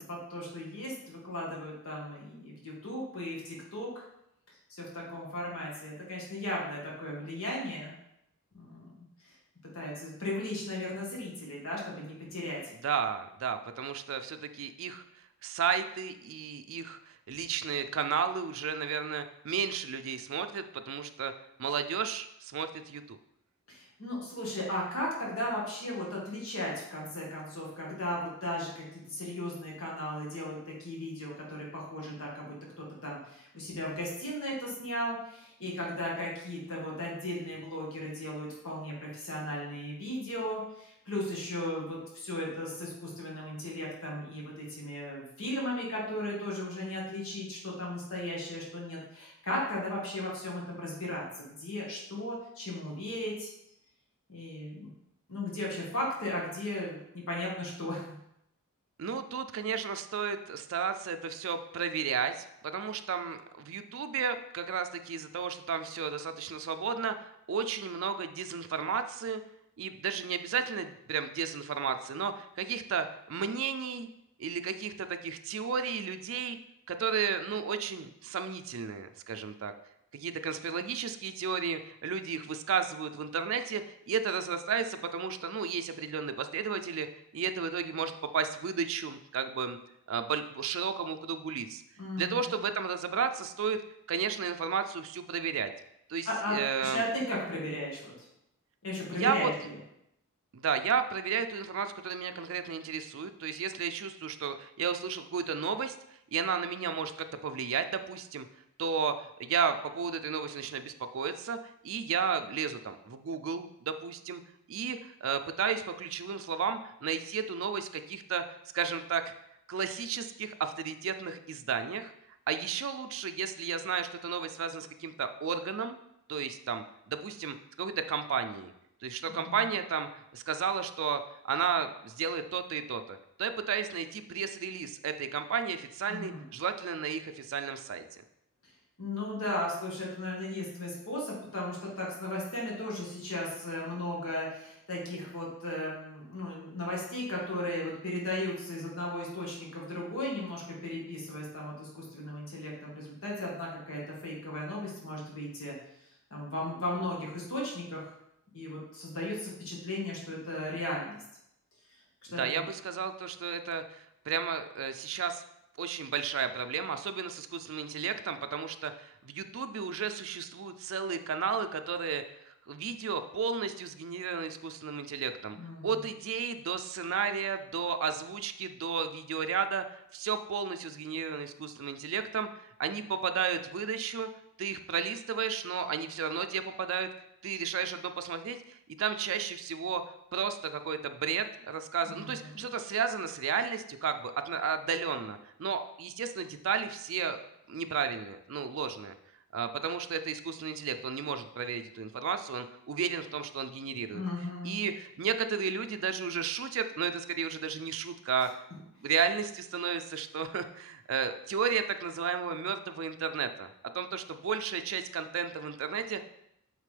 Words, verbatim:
под то, что есть, выкладывают там и в YouTube, и в TikTok, все в таком формате. Это, конечно, явное такое влияние. Пытаются привлечь, наверное, зрителей, да, чтобы не потерять. Да, да, потому что все-таки их сайты и их личные каналы уже, наверное, меньше людей смотрят, потому что молодежь смотрит YouTube. Ну, слушай, а как тогда вообще вот отличать, в конце концов, когда вот даже какие-то серьезные каналы делают такие видео, которые похожи, да, как будто кто-то там у себя в гостиной это снял, и когда какие-то вот отдельные блогеры делают вполне профессиональные видео, плюс еще вот все это с искусственным интеллектом и вот этими фильмами, которые тоже уже не отличить, что там настоящее, что нет. Как тогда вообще во всем этом разбираться? Где, что, чему верить? И, ну, где вообще факты, а где непонятно что. Ну, тут, конечно, стоит стараться это все проверять, потому что в Ютубе, как раз-таки из-за того, что там все достаточно свободно, очень много дезинформации, и даже не обязательно прям дезинформации, но каких-то мнений или каких-то таких теорий людей, которые, ну, очень сомнительные, скажем так. Какие-то конспирологические теории, люди их высказывают в интернете, и это разрастается, потому что, ну, есть определенные последователи, и это в итоге может попасть в выдачу, как бы, широкому кругу лиц. Mm-hmm. Для того, чтобы в этом разобраться, стоит, конечно, информацию всю проверять. То есть, а, э... а ты как проверяешь? Вот? Я же проверяю. Я вот... Да, я проверяю ту информацию, которая меня конкретно интересует. То есть, если я чувствую, что я услышал какую-то новость, и она на меня может как-то повлиять, допустим, то я по поводу этой новости начинаю беспокоиться, и я лезу там в Google, допустим, и э, пытаюсь по ключевым словам найти эту новость в каких-то, скажем так, классических авторитетных изданиях. А еще лучше, если я знаю, что эта новость связана с каким-то органом, то есть там, допустим, с какой-то компанией. То есть, что компания там сказала, что она сделает то-то и то-то, то я пытаюсь найти пресс-релиз этой компании официальный, желательно на их официальном сайте. Ну да, слушай, это, наверное, единственный способ, потому что так с новостями тоже сейчас э, много таких вот э, ну, новостей, которые вот передаются из одного источника в другой, немножко переписываясь там от искусственным интеллектом. В результате одна какая-то фейковая новость может выйти там, во, во многих источниках, и вот создается впечатление, что это реальность. Что Да, я бы сказал то, что это прямо э, сейчас очень большая проблема, особенно с искусственным интеллектом, потому что в Ютубе уже существуют целые каналы, которые видео полностью сгенерированы искусственным интеллектом. Мгм. От идеи до сценария, до озвучки, до видеоряда, все полностью сгенерировано искусственным интеллектом. Они попадают в выдачу, ты их пролистываешь, но они все равно тебе попадают. Ты решаешь одно посмотреть, и там чаще всего просто какой-то бред рассказан. Ну, то есть что-то связано с реальностью, как бы отна- отдаленно. Но, естественно, детали все неправильные, ну, ложные. А, Потому что это искусственный интеллект, он не может проверить эту информацию, он уверен в том, что он генерирует. Мгм. И некоторые люди даже уже шутят, но это скорее уже даже не шутка, а реальностью становится, что э, теория так называемого мертвого интернета, о том, то, что большая часть контента в интернете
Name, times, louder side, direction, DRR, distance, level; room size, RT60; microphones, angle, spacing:
voice 1, 0.0-4.0 4.7-8.0 8.5-8.9 9.7-12.6 23.7-53.5 54.3-54.9 55.3-57.0 57.3-58.0 92.0-92.4 96.3-98.1 98.8-99.7 129.3-129.6 136.1-136.4 139.0-155.8 156.3-158.1 158.5-161.2 162.3-162.6 175.6-176.0 192.1-192.6 204.1-204.8, left 1 dB, 70° left, -3 dB, 1.6 m, -36 dB
voice 2, 12.8-15.0 15.4-21.3 21.6-23.2 59.0-69.4 69.8-74.1 74.4-76.6 76.9-79.7 80.1-87.1 87.3-89.8 90.1-91.8 92.2-93.8 94.1-95.7 96.1-97.0 99.1-99.5 100.5-105.9 106.3-108.5 108.8-111.6 111.8-114.4 114.7-118.4 118.7-119.3 119.7-122.1 122.5-126.0 126.3-128.7 129.0-138.2 162.4-165.4 165.8-175.6 175.8-182.5 182.8-184.3 184.6-187.1 187.4-190.0 190.3-197.4 197.7-199.1 199.5-204.2 204.6-208.5 209.0-213.7 213.9-216.2, right 6 dB, 65° right, 9 dB, 0.4 m, -33 dB
8.5 x 3.7 x 3.3 m, 0.78 s
head